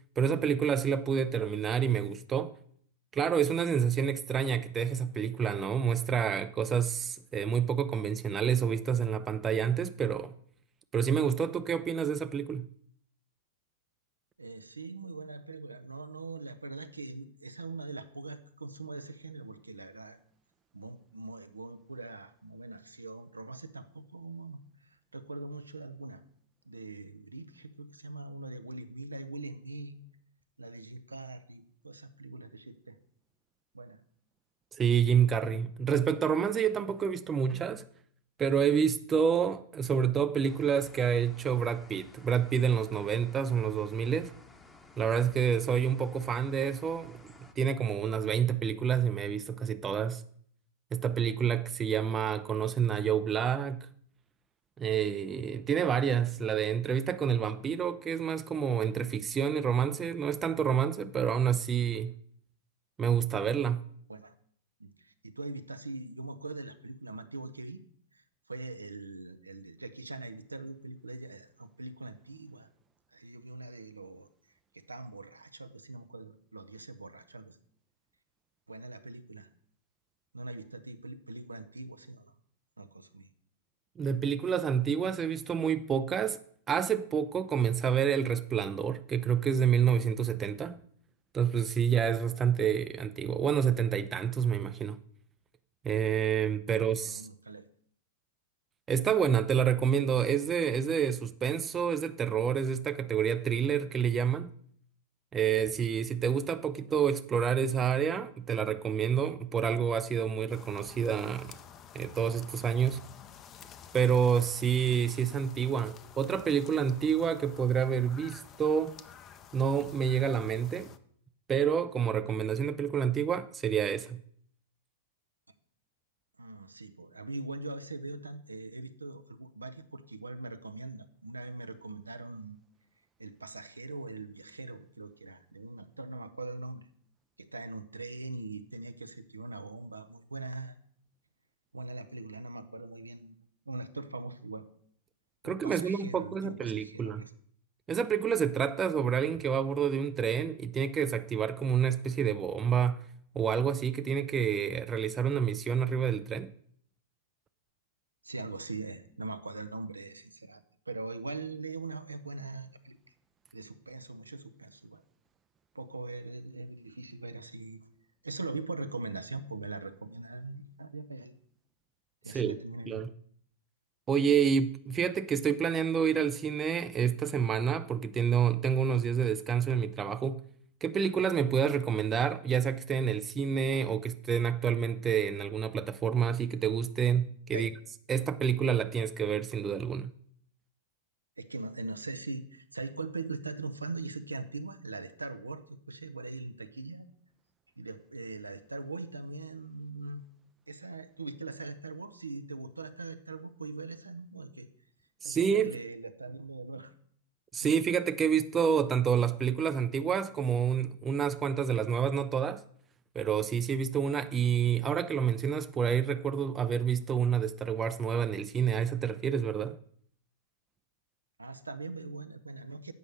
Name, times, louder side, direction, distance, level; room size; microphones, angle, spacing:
voice 1, 0.2-2.5 3.1-10.3 10.9-12.7 34.8-37.8 38.4-44.3 45.0-47.2 47.6-50.2 50.9-53.9 54.8-62.1 63.0-63.8 84.0-86.4 86.7-90.8 91.3-95.0 95.8-97.2 98.9-104.5 105.3-111.6 111.9-113.0 113.9-119.0 119.5-120.9 121.5-124.2 145.4-147.2 147.9-153.1 153.4-156.5 172.3-172.6 172.9-173.1 174.1-180.4 180.8-187.7 188.1-190.1 205.2-205.8 207.5-212.6 213.2-219.8, right 7 dB, 20° right, 0.4 m, -28 dB
voice 2, 14.4-20.2 20.7-26.2 26.7-30.0 30.6-33.0 33.7-34.0 64.1-64.3 64.8-67.8 68.1-72.7 73.1-74.3 74.7-77.6 78.7-79.5 80.3-82.3 82.8-83.3 96.7-97.6 126.4-132.6 133.2-136.9 137.4-140.8 141.7-143.4 143.7-144.6 145.4-147.3 158.2-163.0 163.5-165.0 165.7-167.9 168.2-171.3 172.2-173.1 187.5-187.7 191.4-197.1 197.8-200.2 200.7-204.7 205.2-206.9 207.6-207.7 221.4-222.9, right 3 dB, 85° right, 0.6 m, -41 dB
sound 1, 40.4-47.5, left 3 dB, 10° left, 0.9 m, -55 dB
sound 2, 110.5-121.0, left 8 dB, 30° left, 0.6 m, -51 dB
8.1 x 5.2 x 6.3 m
figure-of-eight pair, 100°, 0 cm